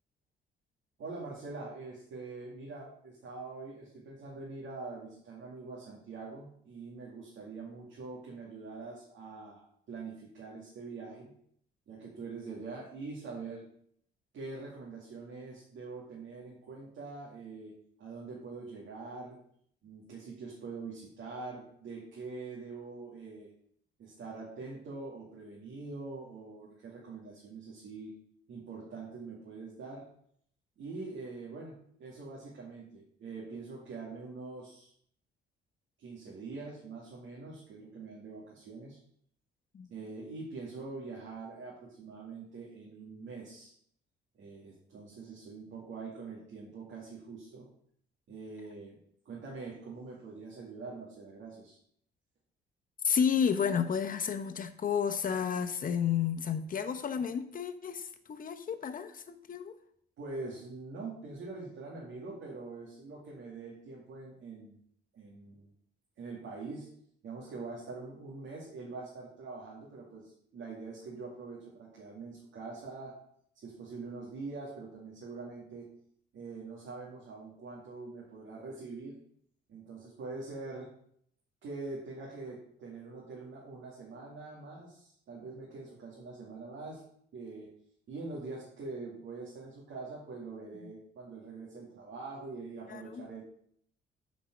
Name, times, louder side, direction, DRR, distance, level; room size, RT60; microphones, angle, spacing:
voice 1, 1.0-11.3 11.9-13.6 14.3-17.7 18.0-19.4 19.8-23.5 24.0-28.1 28.5-30.0 30.8-34.9 36.0-39.0 39.9-43.7 44.4-47.7 48.3-49.0 49.3-51.8 60.2-64.8 65.1-65.7 66.2-66.9 67.2-73.2 73.5-75.9 76.3-79.2 79.7-80.9 81.6-87.0 87.3-87.7 88.1-93.4, right 3 dB, 70° right, -4 dB, 2.4 m, -44 dB
voice 2, 53.0-59.7 90.8-90.9 92.9-93.2, left 7 dB, 45° left, 8 dB, 1.0 m, -31 dB
7.8 x 5.3 x 6.3 m, 0.66 s
cardioid pair, 90°, 20 cm